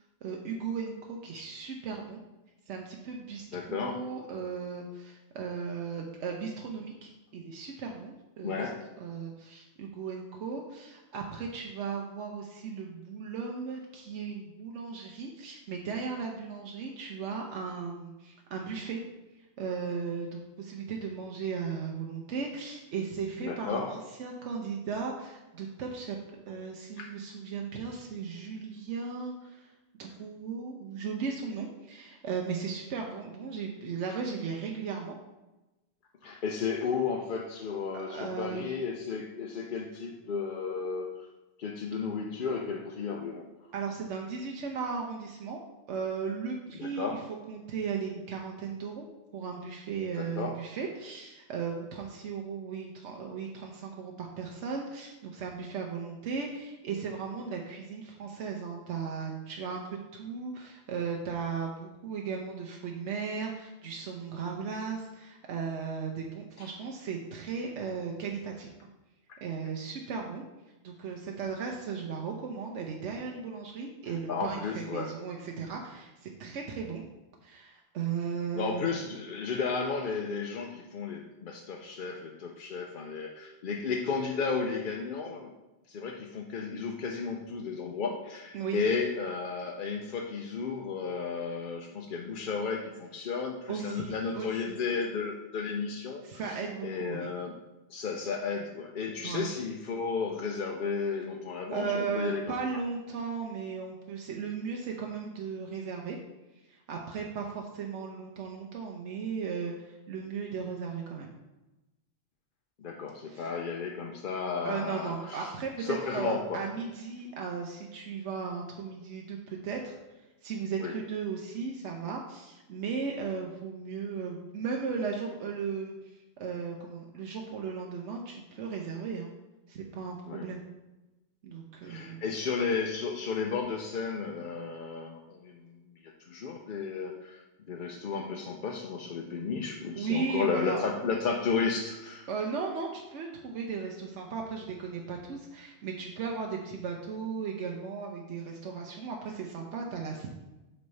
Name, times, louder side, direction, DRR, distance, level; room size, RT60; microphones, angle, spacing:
voice 1, 0.2-2.2 2.7-8.7 9.0-19.0 19.4-26.2 26.5-29.7 30.0-35.2 36.3-36.4 37.9-38.8 43.7-45.6 45.9-47.2 47.5-49.1 49.3-68.7 69.4-70.4 70.8-77.0 77.4-78.9 88.5-88.8 93.7-94.8 96.2-97.3 99.2-99.5 101.7-106.2 106.5-111.3 113.3-113.5 114.6-129.3 129.7-130.6 131.4-132.2 139.6-140.8 142.3-150.3, right 5 dB, 80° right, 0 dB, 1.0 m, -36 dB
voice 2, 3.5-4.0 8.4-8.8 23.4-24.0 27.0-27.1 36.2-41.3 41.6-43.5 46.8-47.2 50.1-50.6 66.6-66.7 74.3-75.1 78.6-85.5 85.9-97.6 97.9-102.4 112.8-115.5 115.8-116.6 120.8-120.9 130.3-130.5 131.8-142.3, left 5 dB, 55° left, 0 dB, 0.7 m, -33 dB
7.8 x 3.2 x 5.3 m, 1.1 s
omnidirectional pair, 1.2 m